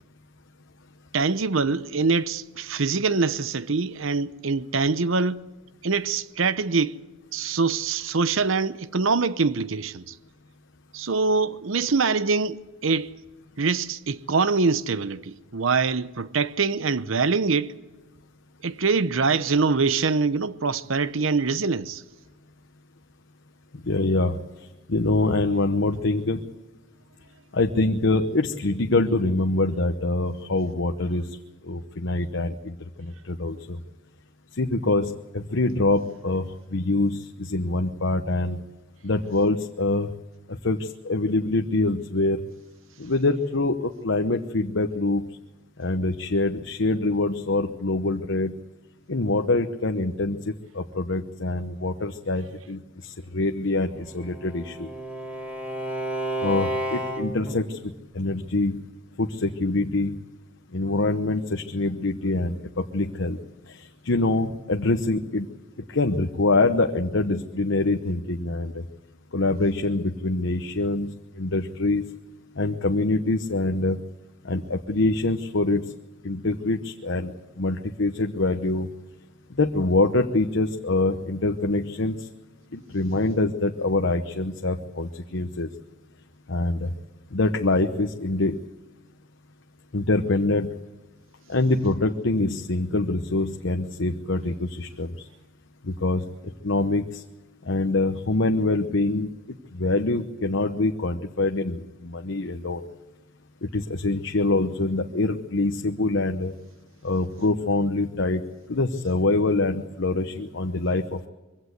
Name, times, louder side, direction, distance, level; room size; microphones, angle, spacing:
voice 1, 1.1-5.4 5.8-7.0 7.3-10.1 10.9-13.1 13.6-17.8 18.6-22.0, right 4 dB, 75° right, 0.9 m, -24 dB
voice 2, 23.9-24.4 24.9-26.4 27.5-31.3 31.6-33.8 34.6-38.6 39.0-40.1 40.6-42.4 43.0-45.3 45.8-48.6 49.1-54.9 56.4-58.8 59.2-60.2 60.7-63.4 63.7-65.5 65.9-68.8 69.3-72.1 72.6-74.0 74.4-75.9 76.2-77.3 77.6-78.9 79.6-82.3 82.7-85.7 86.5-86.9 87.3-88.6 89.9-90.7 91.5-95.3 95.8-96.2 96.6-97.2 97.7-99.3 99.7-102.8 103.6-106.5 107.0-108.4 108.7-111.3, left 2 dB, 65° left, 1.0 m, -25 dB
Bowed string instrument, 54.0-57.6, right 1 dB, 5° right, 2.8 m, -31 dB
23.5 x 16.5 x 8.1 m
head